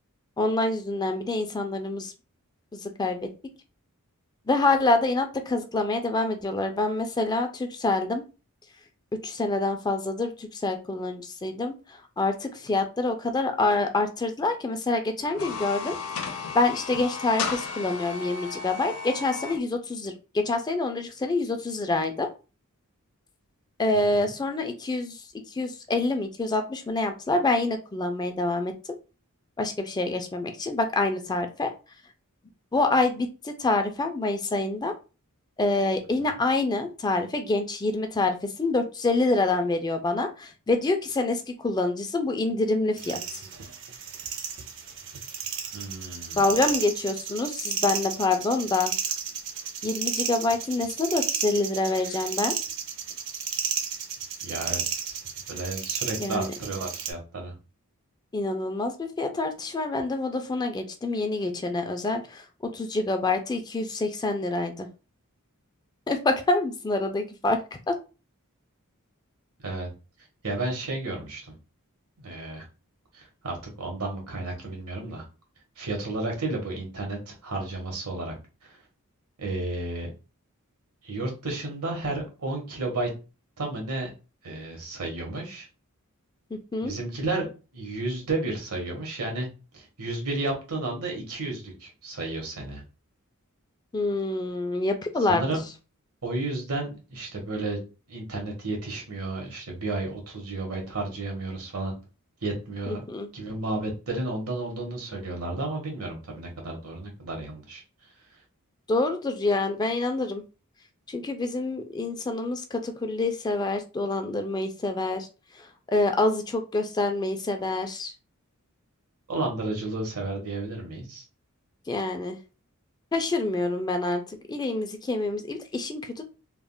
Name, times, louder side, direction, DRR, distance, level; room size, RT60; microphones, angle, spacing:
voice 1, 0.4-2.1 2.7-3.2 4.5-8.2 9.2-11.7 12.2-16.0 16.5-22.3 23.8-25.2 25.5-28.7 29.6-31.7 32.7-34.9 35.6-43.4 46.4-48.9 49.8-52.5 56.2-56.5 58.3-62.4 62.7-64.9 66.1-67.6 67.9-68.0 86.5-86.9 93.9-95.4 102.9-103.3 108.9-110.4 111.1-115.3 115.9-118.1 121.9-122.4 123.1-126.3, left 2 dB, 20° left, 6 dB, 0.3 m, -26 dB
sound 1, 15.2-19.6, left 5 dB, 90° left, 0.6 m, -34 dB
sound 2, 43.0-57.1, right 7 dB, 60° right, 0.5 m, -33 dB
voice 2, 45.7-46.4 54.4-55.2 55.5-57.5 69.6-69.9 70.4-71.5 72.2-72.6 73.1-75.2 75.8-78.3 78.7-78.8 79.4-80.1 81.0-83.1 83.6-84.1 84.4-85.7 86.8-87.5 87.7-89.5 89.7-92.8 95.3-95.6 96.2-97.8 98.1-101.9 102.4-103.0 103.3-107.8 119.3-121.2, right 2 dB, 90° right, 1 dB, 1.1 m, -32 dB
3.4 x 2.3 x 2.2 m, 0.32 s
head